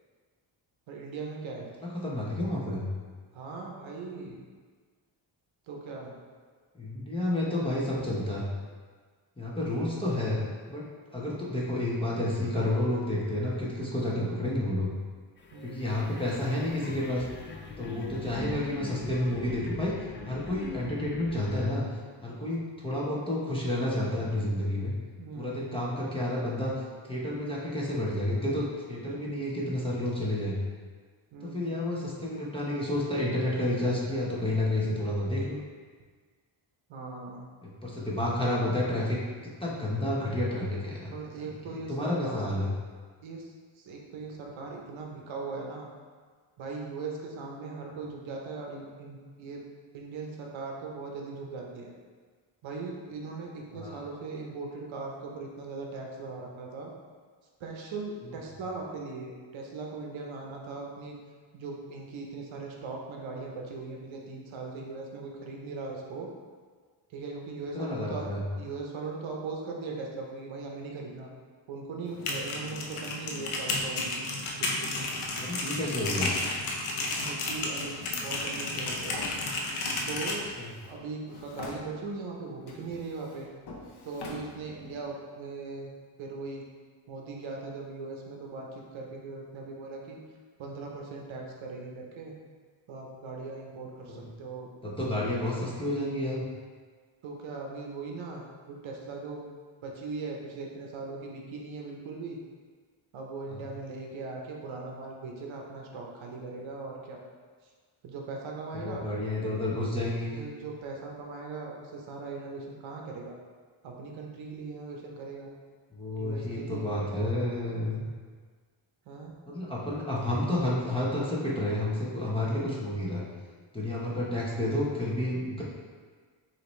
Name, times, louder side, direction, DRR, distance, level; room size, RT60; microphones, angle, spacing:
voice 1, 0.9-1.7 3.3-4.4 5.7-6.1 15.5-15.9 25.2-25.8 31.3-31.7 36.9-37.5 41.1-42.5 43.2-45.9 46.6-49.6 49.9-51.9 52.6-56.9 57.6-61.2 61.5-66.3 67.1-68.3 68.6-71.3 71.7-74.1 74.5-75.1 77.2-79.2 80.0-80.5 80.8-83.5 84.0-85.9 86.2-86.6 87.1-90.2 90.6-92.3 92.9-94.7 95.0-95.8 97.2-99.4 99.8-102.4 103.1-107.2 108.0-109.1 110.3-113.4 113.8-115.5 116.2-117.3 119.1-119.3, right 3 dB, 70° right, 0 dB, 0.8 m, -39 dB
voice 2, 1.8-2.9 6.7-8.5 9.4-10.4 10.7-14.9 15.6-17.2 17.8-21.9 22.2-24.9 25.3-30.6 31.4-35.6 37.6-41.1 41.7-42.7 53.7-54.0 67.7-68.4 75.4-76.3 80.6-80.7 94.1-94.3 94.8-96.5 103.5-103.7 108.7-110.4 115.9-118.1 119.5-123.3 123.7-125.6, left 1 dB, 10° left, -6 dB, 0.9 m, -30 dB
sound 1, 15.4-21.7, left 5 dB, 25° left, 0.3 m, -41 dB
sound 2, 72.1-80.4, left 2 dB, 85° left, 0.8 m, -32 dB
Drawer open or close, 75.0-77.0 77.8-79.9 80.2-81.0 81.3-82.2 82.6-85.0, left 1 dB, 55° left, 0.8 m, -45 dB
4.9 x 2.8 x 3.1 m, 1.6 s
cardioid pair, 90°, 49 cm